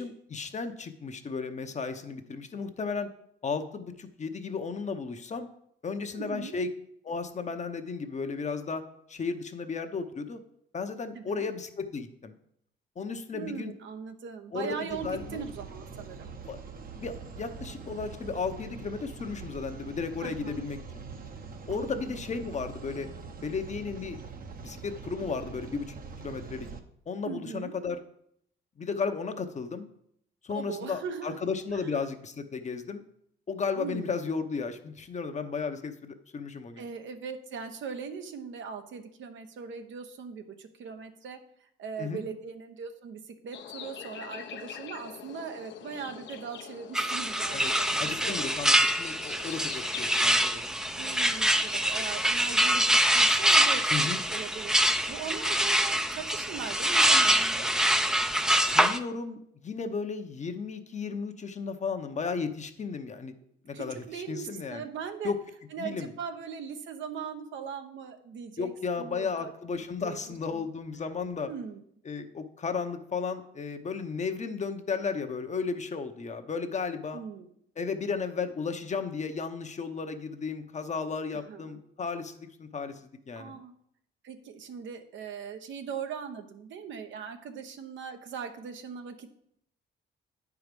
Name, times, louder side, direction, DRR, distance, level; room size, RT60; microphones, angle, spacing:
voice 1, 0.0-3.1 3.4-5.5 5.8-6.7 7.0-8.8 9.1-10.4 10.7-12.3 13.0-13.7 14.5-14.7 15.0-15.4 16.5-16.6 17.0-21.0 21.7-23.1 23.4-24.2 24.6-26.7 27.1-28.0 28.8-29.9 30.4-33.0 33.5-36.9 42.0-42.2 47.5-47.7 48.0-50.6 53.9-54.2 58.6-63.3 63.6-64.8 65.2-65.4 65.8-66.1 68.6-71.5 72.1-77.2 77.8-83.6, left 5 dB, 35° left, 8 dB, 0.8 m, -34 dB
voice 2, 6.1-6.5 11.1-11.5 13.3-16.3 20.2-20.6 21.7-22.2 27.2-27.7 30.5-31.4 31.7-31.9 33.8-34.1 36.8-41.4 41.8-48.9 51.0-54.7 55.1-57.7 63.7-65.3 65.7-68.7 69.0-69.5 70.0-70.7 71.4-71.8 77.1-77.5 81.3-81.8 83.4-83.7 84.2-89.3, right 6 dB, 70° right, 7 dB, 1.0 m, -40 dB
sound 1, 14.9-26.8, right 5 dB, 45° right, 0.9 m, -43 dB
sound 2, 43.5-50.3, left 8 dB, 65° left, 0.8 m, -44 dB
sound 3, 46.9-59.0, right 1 dB, 5° right, 0.5 m, -25 dB
9.1 x 4.7 x 5.3 m, 0.72 s
cardioid pair, 90°, 20 cm